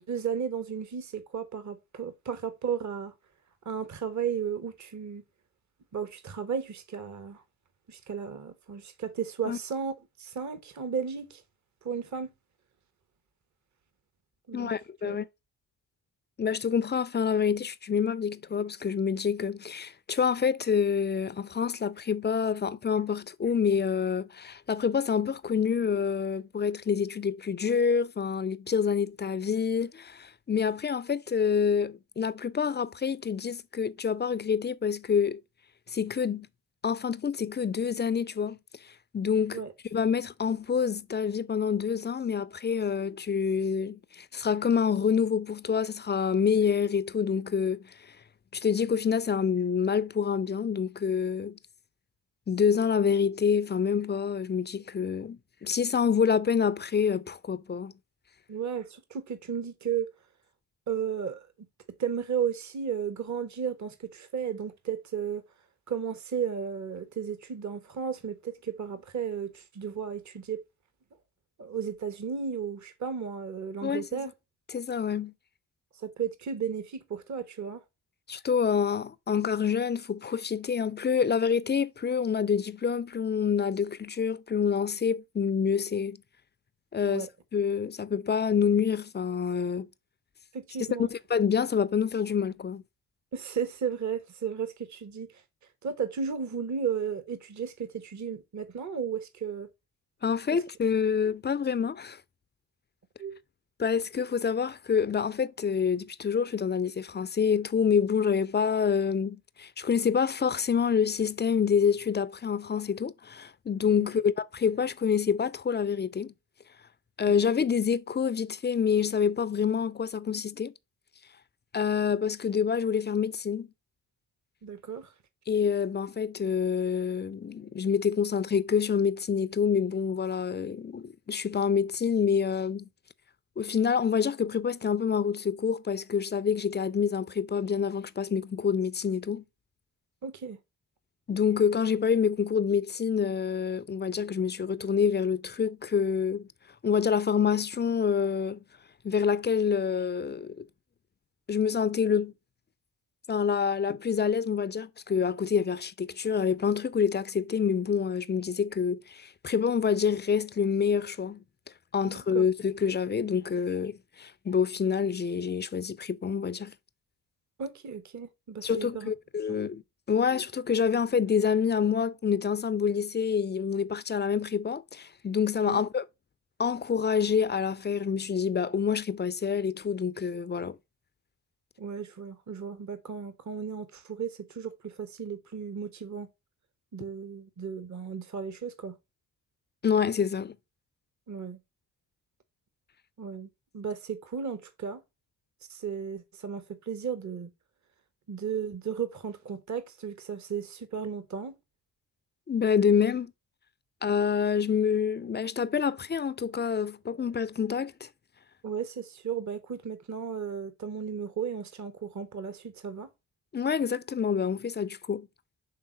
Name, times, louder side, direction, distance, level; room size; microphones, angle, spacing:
voice 1, 0.0-3.1 3.6-5.2 5.9-7.4 7.9-11.4 11.8-12.3 14.5-14.7 15.0-15.2 39.5-39.7 58.5-60.1 60.9-61.5 62.0-65.4 65.9-70.6 71.6-74.3 76.0-77.8 87.1-87.3 90.5-91.1 93.3-95.3 95.8-99.7 103.2-103.4 117.4-117.5 124.6-125.1 140.2-140.6 162.3-162.4 167.6-169.1 169.5-169.6 175.6-175.8 181.8-186.3 186.9-188.9 191.3-191.6 193.2-193.5 193.7-195.0 195.7-197.5 198.3-201.5 208.6-213.1, right 7 dB, 40° right, 1.0 m, -34 dB
voice 2, 14.5-15.3 16.4-35.4 35.9-36.5 36.8-39.6 39.9-48.2 48.5-51.6 52.5-57.9 73.8-74.2 74.7-75.3 78.3-86.2 86.9-87.3 87.5-89.9 90.8-92.8 100.2-102.2 103.8-116.3 117.2-120.7 121.7-123.7 125.5-132.9 133.6-139.4 141.3-146.5 146.8-148.6 149.0-150.6 151.5-152.3 153.3-161.4 161.9-166.7 168.6-169.8 170.1-176.0 176.6-180.8 189.8-190.6 202.5-203.3 204.0-208.1 213.5-215.3, left 7 dB, 25° left, 0.5 m, -27 dB
5.7 x 3.7 x 4.8 m
hypercardioid pair, 40°, 43 cm